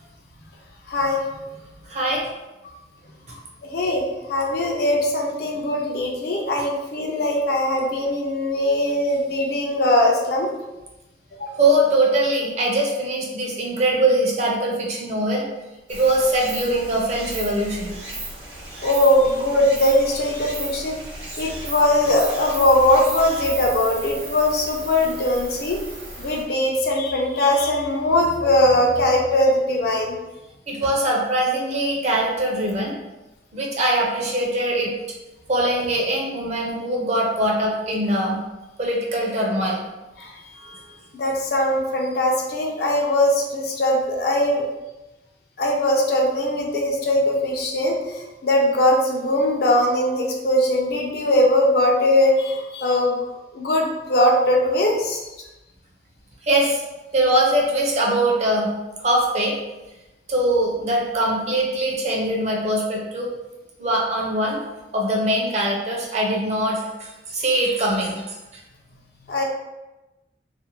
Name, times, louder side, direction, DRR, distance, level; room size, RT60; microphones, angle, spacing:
voice 1, 0.9-1.2 3.6-10.5 11.4-11.5 18.8-20.9 21.4-25.8 26.2-30.2 40.2-40.3 41.2-44.6 45.6-53.2 53.5-55.2 69.3-69.4, left 1 dB, 55° left, 0 dB, 0.4 m, -20 dB
voice 2, 1.9-2.2 11.5-15.4 15.9-17.9 30.7-32.9 33.5-34.9 35.5-38.4 38.8-39.8 56.4-56.8 57.1-58.7 59.0-59.5 60.3-63.3 63.8-64.6 64.9-66.8 67.3-68.1, right 1 dB, 40° right, -2 dB, 0.5 m, -22 dB
Stream, 15.9-26.4, right 2 dB, 75° right, 0.9 m, -35 dB
2.5 x 2.0 x 2.8 m, 1.0 s
head